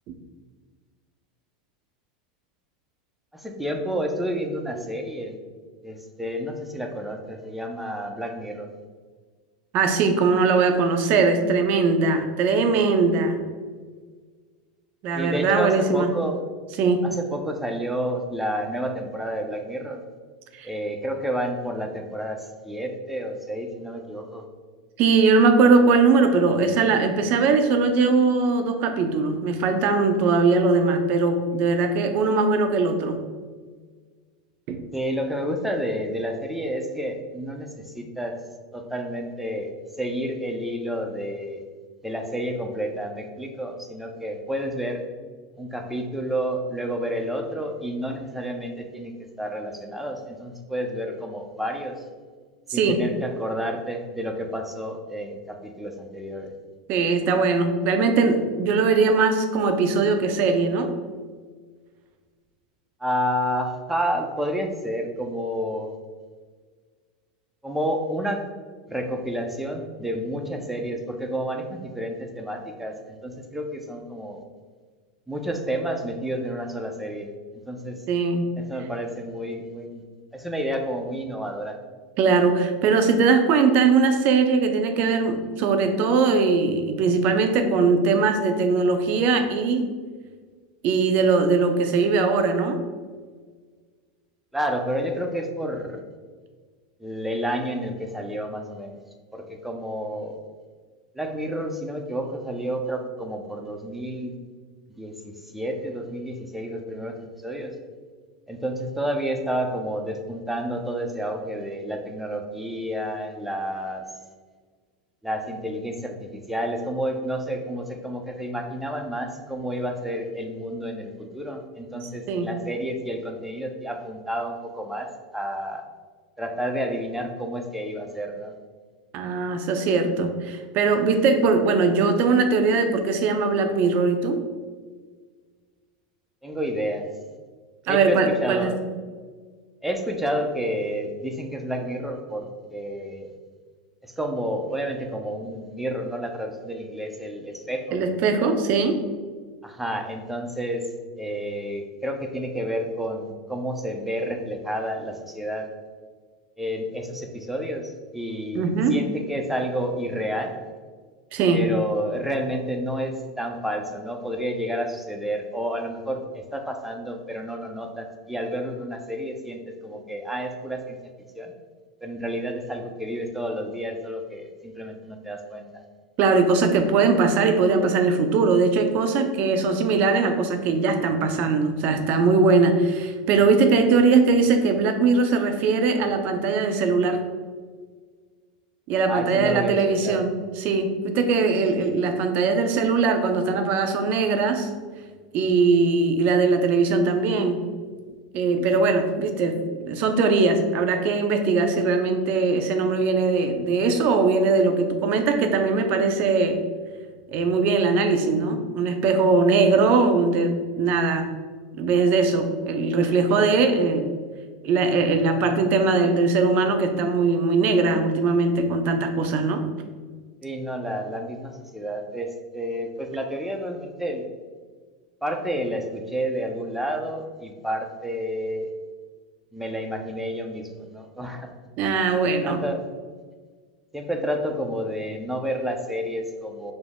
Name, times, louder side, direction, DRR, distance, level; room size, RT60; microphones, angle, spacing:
voice 1, 3.3-5.4 5.8-8.7 15.1-16.4 17.0-20.0 20.6-24.4 34.9-38.4 38.7-39.7 40.0-41.6 42.0-45.0 45.6-49.1 49.4-52.0 52.7-56.5 63.0-65.9 67.6-68.5 68.9-74.4 75.3-77.3 77.7-78.0 78.6-80.0 80.3-81.8 94.5-96.0 97.0-99.0 99.3-100.4 101.1-104.3 105.0-107.2 107.4-107.7 108.5-114.0 115.2-125.8 126.4-128.5 136.4-137.1 137.9-138.8 139.8-143.3 144.0-148.0 149.6-150.8 151.2-155.7 156.6-160.5 161.5-171.0 171.4-171.5 172.0-175.8 189.1-190.2 220.4-224.2 225.2-228.7 229.5-231.5 232.2-232.8 233.9-236.7, equal, 5° right, 2 dB, 0.5 m, -30 dB
voice 2, 9.7-13.4 15.0-16.1 16.8-17.0 20.6-20.7 25.0-33.2 34.7-34.9 52.7-53.0 56.9-60.9 78.1-78.5 82.2-89.9 90.8-92.8 122.3-122.5 129.1-134.4 137.9-138.7 147.9-149.0 158.5-159.0 161.3-161.6 176.2-187.2 188.9-190.3 190.6-194.7 195.3-197.6 198.3-199.6 199.8-206.6 207.3-211.3 211.8-214.1 214.6-219.6 231.8-232.6, right 4 dB, 50° right, 6 dB, 0.5 m, -20 dB
5.0 x 2.0 x 3.6 m, 1.5 s
hypercardioid pair, 110°, 4 cm